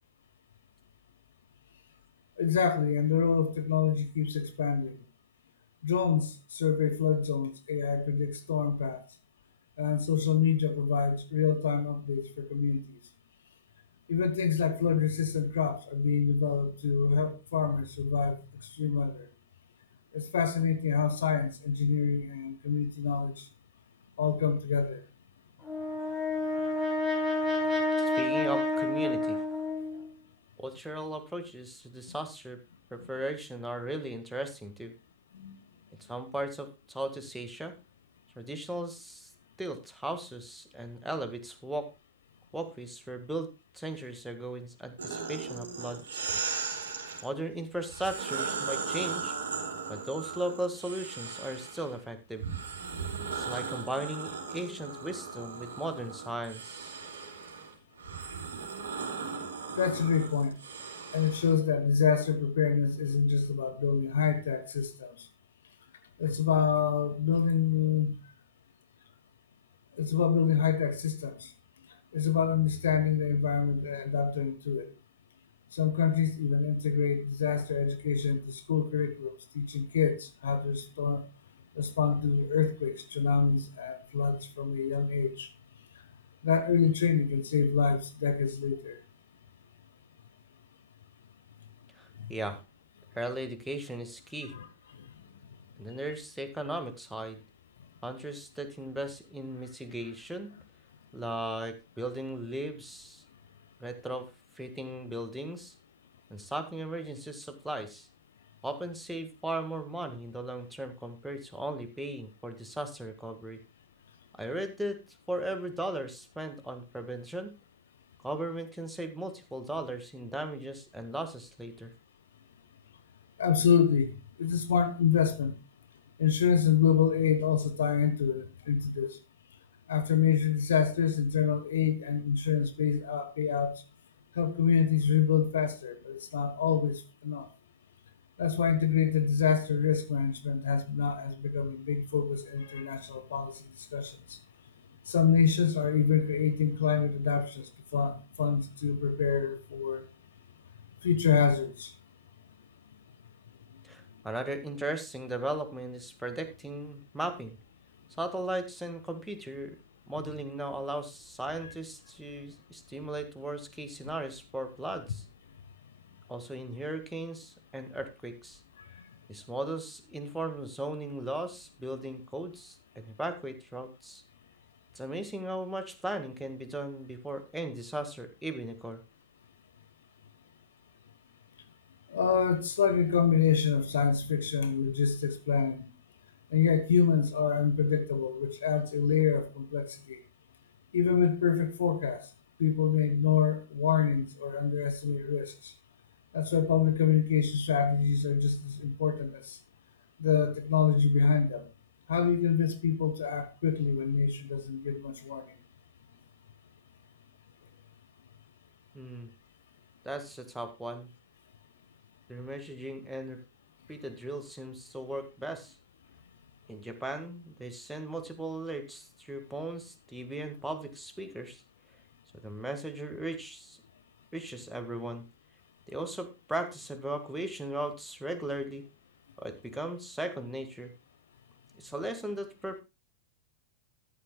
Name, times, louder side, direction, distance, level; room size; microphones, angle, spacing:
voice 1, 2.4-5.0 5.8-9.0 9.8-12.8 14.1-18.4 18.8-19.2 20.1-23.5 24.2-25.0 32.1-32.2 33.0-33.1 35.3-35.6 59.8-60.6 61.1-65.1 66.2-68.2 70.0-71.5 72.1-74.9 75.7-81.2 81.7-85.5 86.4-89.0 94.5-94.7 123.4-124.1 124.4-125.5 126.2-129.2 129.9-133.8 134.3-137.5 138.4-143.6 143.9-144.4 145.1-150.0 151.0-151.9 182.1-185.9 186.5-190.2 190.9-192.2 192.6-195.7 196.3-199.6 200.2-201.7 202.1-205.5, left 7 dB, 65° left, 1.1 m, -27 dB
Brass instrument, 25.6-30.1, left 2 dB, 15° left, 3.4 m, -29 dB
voice 2, 28.0-29.4 30.6-32.6 32.9-34.9 36.0-37.8 38.4-39.3 39.6-41.9 42.5-46.3 47.2-49.3 49.9-52.4 53.3-57.0 92.0-92.6 93.1-94.5 95.8-97.4 98.0-100.5 101.1-103.2 103.8-104.3 104.6-105.7 106.3-108.1 108.6-113.6 114.4-115.0 115.3-117.5 118.2-121.9 153.8-157.6 158.2-159.8 160.1-165.2 166.3-168.6 169.3-174.2 174.9-179.0 208.9-209.3 210.0-211.1 212.3-213.4 213.9-215.7 216.7-221.6 222.3-223.8 224.3-225.3 225.9-228.8 229.4-230.9 231.8-232.8, right 1 dB, 5° right, 1.8 m, -37 dB
sound 1, 45.0-47.2 47.8-51.9 52.4-61.5, right 5 dB, 70° right, 3.4 m, -37 dB
14.0 x 11.5 x 2.3 m
figure-of-eight pair, 90°, 0 cm